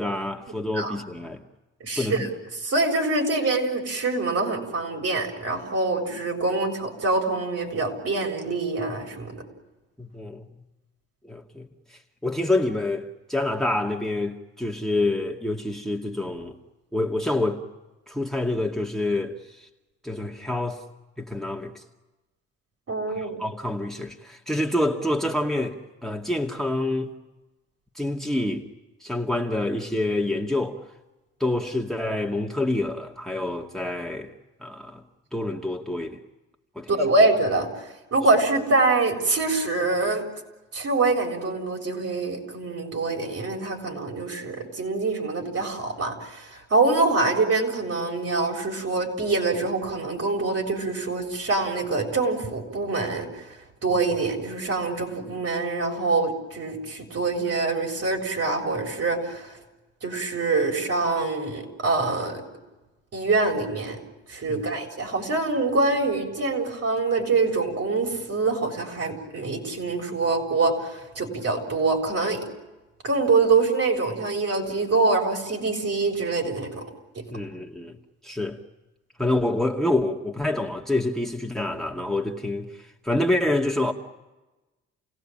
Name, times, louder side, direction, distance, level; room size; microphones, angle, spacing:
voice 1, 0.0-1.4 2.0-2.3 10.0-10.5 11.2-16.6 16.9-17.6 18.1-19.7 20.0-20.8 21.2-21.8 23.1-27.1 27.9-28.6 29.0-30.8 31.4-34.3 34.6-35.0 35.3-36.2 36.8-36.9 64.5-64.7 77.3-78.0 78.2-78.6 79.2-83.9, left 2 dB, ahead, 2.4 m, -27 dB
voice 2, 1.8-2.3 2.6-9.4 22.9-23.4 36.9-40.2 40.7-53.6 53.8-59.5 60.0-62.4 63.1-64.0 64.3-72.4 73.0-76.8 77.1-77.2, right 3 dB, 55° right, 7.0 m, -25 dB
29.5 x 17.5 x 9.0 m
supercardioid pair, 60°, 30 cm